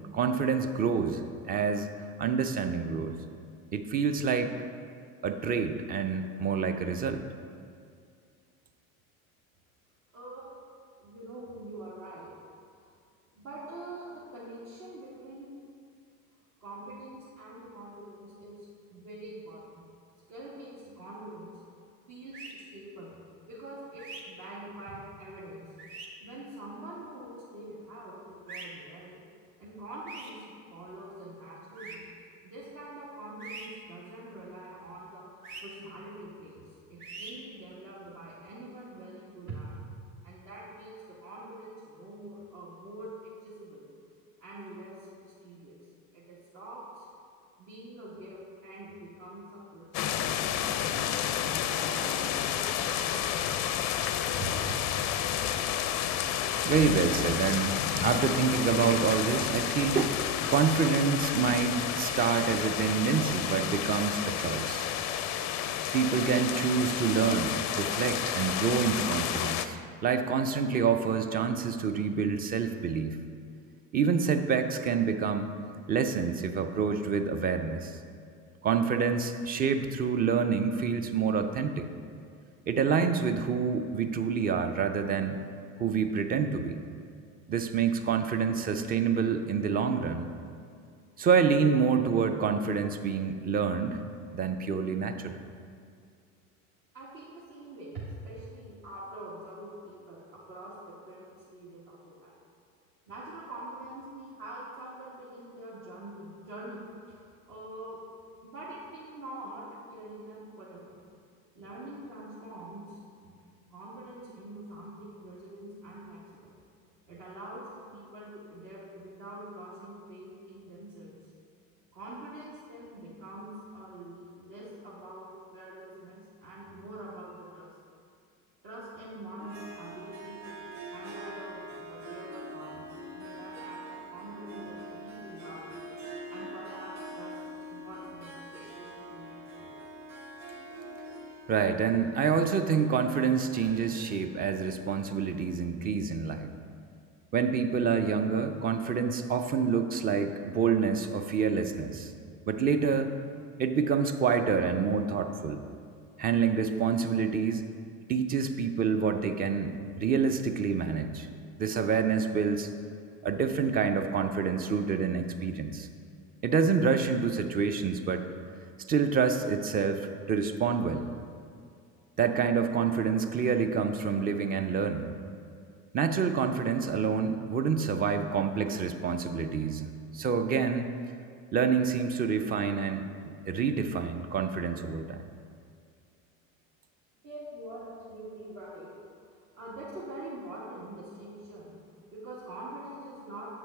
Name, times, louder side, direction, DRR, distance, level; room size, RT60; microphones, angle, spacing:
voice 1, 0.1-1.9 2.2-3.2 3.7-4.5 5.2-7.2 56.6-60.2 60.5-64.9 65.9-73.2 73.9-75.5 75.9-78.0 78.6-81.9 82.7-85.4 85.8-86.8 87.5-90.3 91.2-94.0 94.3-95.3 141.5-146.5 147.3-152.1 152.5-153.1 153.6-155.6 156.2-157.6 158.1-161.3 161.6-162.7 163.2-165.9 166.4-168.3 168.9-171.1 172.2-175.1 175.9-180.9 181.5-185.2, right 6 dB, 25° right, 8 dB, 0.4 m, -27 dB
voice 2, 10.1-10.5 11.0-12.3 12.8-13.0 13.3-15.5 16.6-19.9 20.3-21.5 22.1-23.2 23.5-25.7 26.2-29.2 29.6-32.1 32.4-35.3 35.6-36.6 36.9-39.8 40.2-43.9 44.4-45.8 46.1-47.1 47.6-50.1 50.3-51.1 51.4-53.6 54.4-54.7 56.1-56.2 96.9-101.3 101.5-102.4 103.1-107.2 107.5-108.0 108.4-111.0 111.5-113.3 113.7-116.6 117.1-121.2 121.9-127.7 128.6-130.6 130.9-135.7 136.3-137.3 137.7-139.7 152.2-152.3 187.2-188.9 189.5-191.8 192.1-193.5, right 1 dB, 60° right, -8 dB, 1.7 m, -45 dB
sound 1, 22.3-22.5 24.0-24.2 25.8-26.1 28.5-28.7 30.1-30.3 31.8-32.0 33.4-33.7 35.4-35.6 37.0-37.3, right 4 dB, 90° right, 1.0 m, -42 dB
sound 2, 49.9-69.7, left 10 dB, 45° left, 0.4 m, -31 dB
Harp, 129.4-145.9, right 1 dB, 40° right, 1.7 m, -45 dB
7.4 x 6.0 x 3.5 m, 2.2 s
hypercardioid pair, 85°, 41 cm